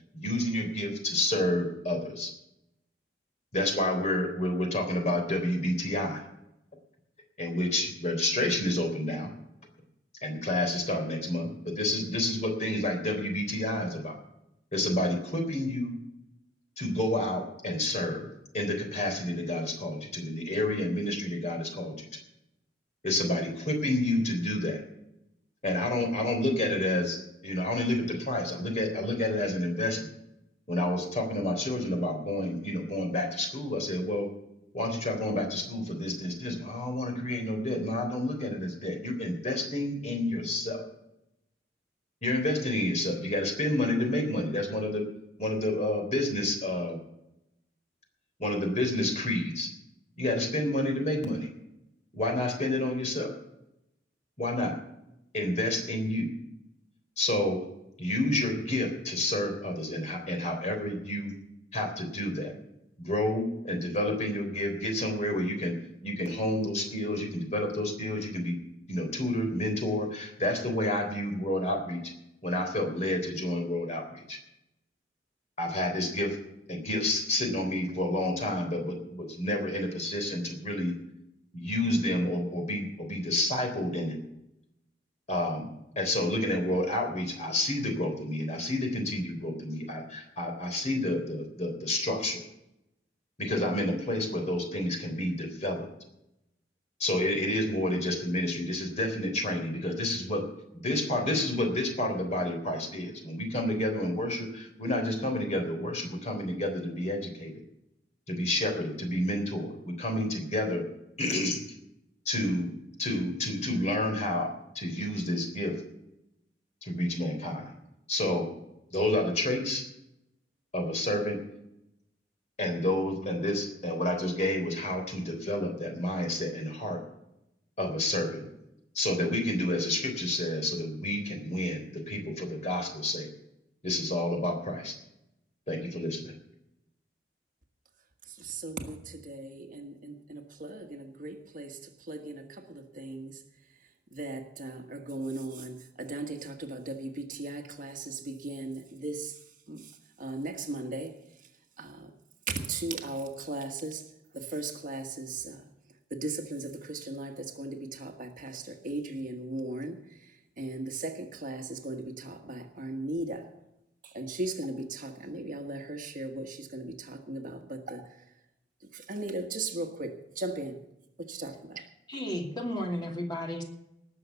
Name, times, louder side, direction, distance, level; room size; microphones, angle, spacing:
voice 1, 0.1-2.3 3.5-6.2 7.4-9.3 10.2-14.2 14.7-15.9 16.8-18.3 18.5-22.1 23.0-24.8 25.6-30.1 30.7-34.3 34.7-40.8 42.2-45.1 45.4-47.0 48.4-49.7 50.2-51.5 52.1-53.3 54.4-54.8 55.3-56.3 57.2-57.6 58.0-61.3 61.7-62.5 63.0-65.8 66.0-68.6 68.9-72.1 72.4-74.4 75.6-76.4 76.7-80.9 81.5-84.2 85.3-92.4 93.4-95.9 97.0-100.4 100.8-107.6 108.3-110.8 111.2-111.6 112.3-112.7 113.0-115.8 116.8-117.7 118.1-118.5 118.9-119.8 120.7-121.4 122.6-127.0 127.8-128.4 129.0-133.3 133.8-134.9 135.7-136.3, left 1 dB, 40° left, 3.6 m, -29 dB
voice 2, 138.3-143.4 144.1-149.4 149.7-151.2 151.8-152.1 152.5-155.7 156.1-163.5 164.0-168.2 168.9-170.8 171.2-171.8, right 2 dB, 50° right, 1.4 m, -37 dB
voice 3, 172.1-173.6, equal, 25° left, 2.7 m, -33 dB
19.0 x 7.1 x 7.0 m
head